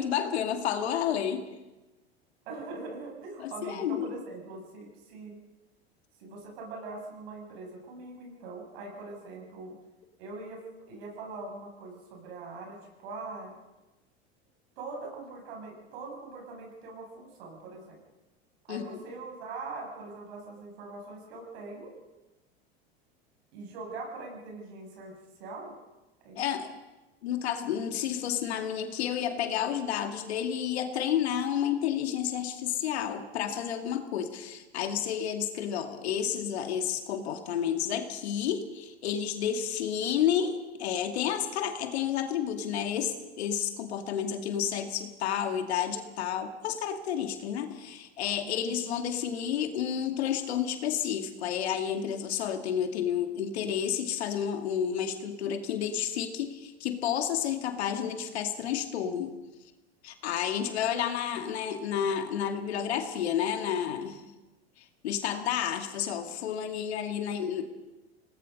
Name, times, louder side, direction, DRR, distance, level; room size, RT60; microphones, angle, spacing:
voice 1, 0.0-1.5 3.4-4.1 18.7-19.0 26.4-26.7 27.2-59.4 60.0-64.3 65.0-67.6, left 9 dB, 75° left, 6 dB, 2.4 m, -30 dB
voice 2, 2.5-5.4 6.2-9.8 10.2-10.6 10.9-13.5 14.8-18.0 18.7-21.9 23.5-25.1 25.4-25.7 26.2-26.4 48.4-48.8, right 3 dB, 70° right, 0 dB, 7.8 m, -42 dB
26.5 x 19.0 x 5.4 m, 1.1 s
hypercardioid pair, 90°, 32 cm